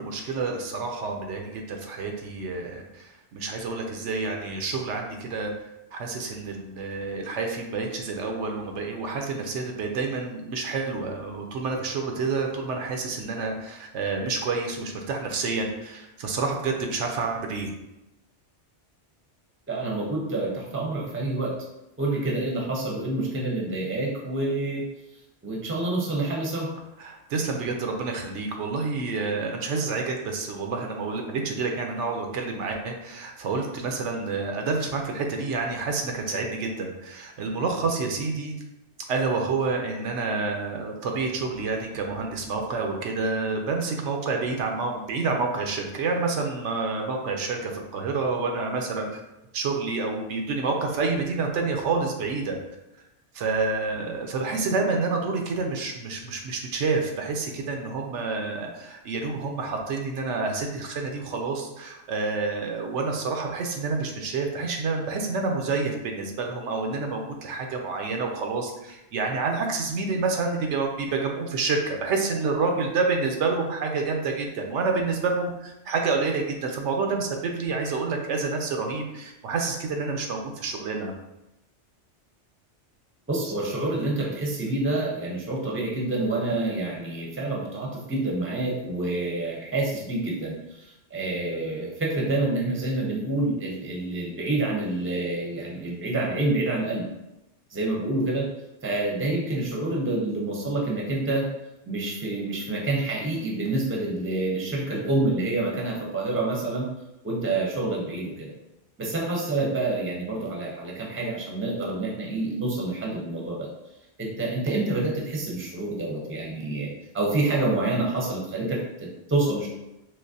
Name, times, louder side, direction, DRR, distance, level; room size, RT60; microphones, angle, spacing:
voice 1, 0.0-5.5 5.9-17.7 27.0-38.5 39.1-49.2 49.5-52.6 53.3-81.1, right 4 dB, 90° right, 2 dB, 1.0 m, -28 dB
voice 2, 19.7-21.5 22.0-24.8 25.4-26.7 83.3-97.1 97.7-98.4 98.8-101.5 101.9-106.8 107.2-108.5 109.0-113.7 114.2-119.7, right 2 dB, 15° right, -3 dB, 0.5 m, -27 dB
3.8 x 2.8 x 2.7 m, 0.92 s
omnidirectional pair, 1.2 m